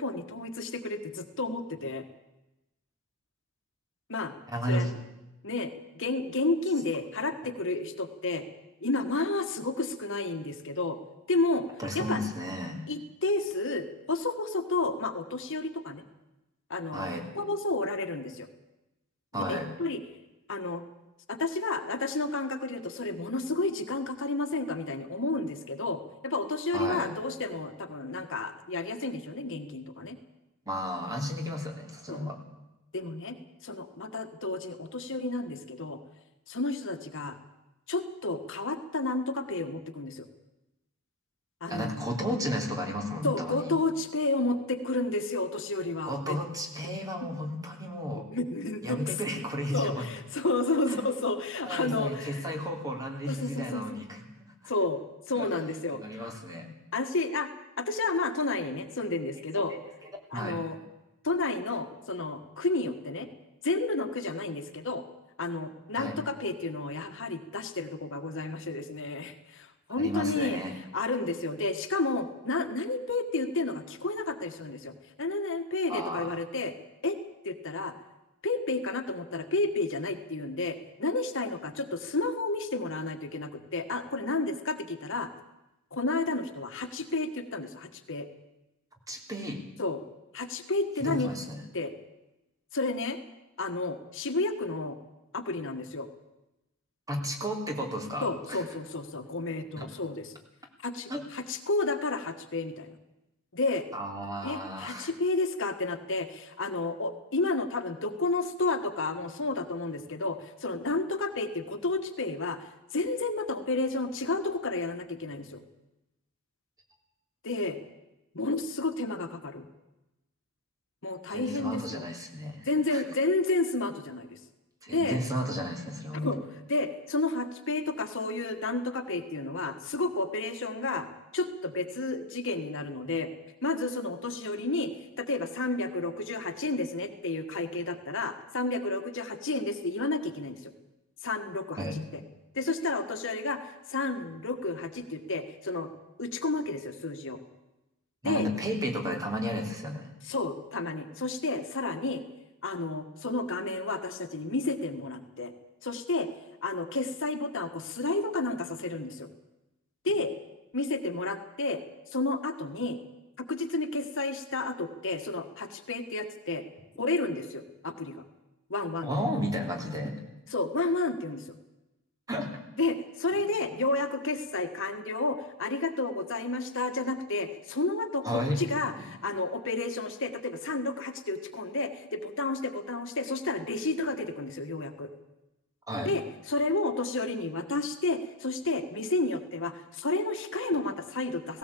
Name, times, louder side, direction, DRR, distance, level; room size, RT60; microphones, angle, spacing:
voice 1, 0.0-2.0 4.1-4.3 4.7-5.0 5.4-8.4 8.8-11.0 11.3-11.7 11.9-12.2 12.9-16.0 16.7-17.1 17.3-18.5 19.5-20.0 20.5-20.8 21.3-30.2 32.1-32.3 32.9-33.4 33.6-36.0 36.5-37.4 37.9-40.3 41.6-42.0 43.2-46.4 48.3-49.1 49.7-52.5 53.3-54.0 54.7-56.2 56.9-57.5 57.8-59.7 60.3-60.8 61.2-63.3 63.6-65.0 65.4-70.6 70.9-76.7 77.0-77.2 77.4-77.9 78.4-85.3 85.9-88.3 89.8-90.0 90.3-91.3 91.7-91.9 92.7-93.2 93.6-95.0 95.3-96.1 98.2-100.3 100.8-103.0 103.5-103.8 104.4-112.6 112.9-115.6 117.4-117.8 118.3-119.7 121.0-122.0 122.7-124.4 124.9-125.2 126.2-126.4 126.7-131.1 131.3-133.3 133.6-140.7 141.2-141.9 142.5-145.9 146.2-147.4 148.2-148.5 150.2-152.2 152.6-155.5 155.8-156.3 156.6-159.3 160.0-160.3 160.7-161.8 162.1-163.0 163.4-166.6 167.0-168.2 168.7-169.1 170.5-171.5 172.8-185.1 186.0-191.6, left 3 dB, 60° left, 8 dB, 1.6 m, -31 dB
voice 2, 4.5-4.9 11.8-12.8 16.9-17.3 19.3-19.6 26.7-27.1 30.7-32.4 41.7-43.7 46.0-48.2 48.8-50.1 50.9-51.0 51.7-54.3 55.3-55.5 55.9-56.7 59.7-59.8 60.3-60.6 66.0-66.1 70.0-70.7 75.9-76.4 89.1-89.7 91.0-91.6 97.1-98.6 99.8-99.9 101.1-101.2 103.9-105.1 121.3-123.0 124.8-126.4 141.8-142.0 148.2-150.1 169.0-170.2 172.3-172.6 173.3-173.4 178.2-178.6 185.9-186.1, equal, 15° right, 3 dB, 3.2 m, -33 dB
17.5 x 17.5 x 8.4 m, 0.94 s
head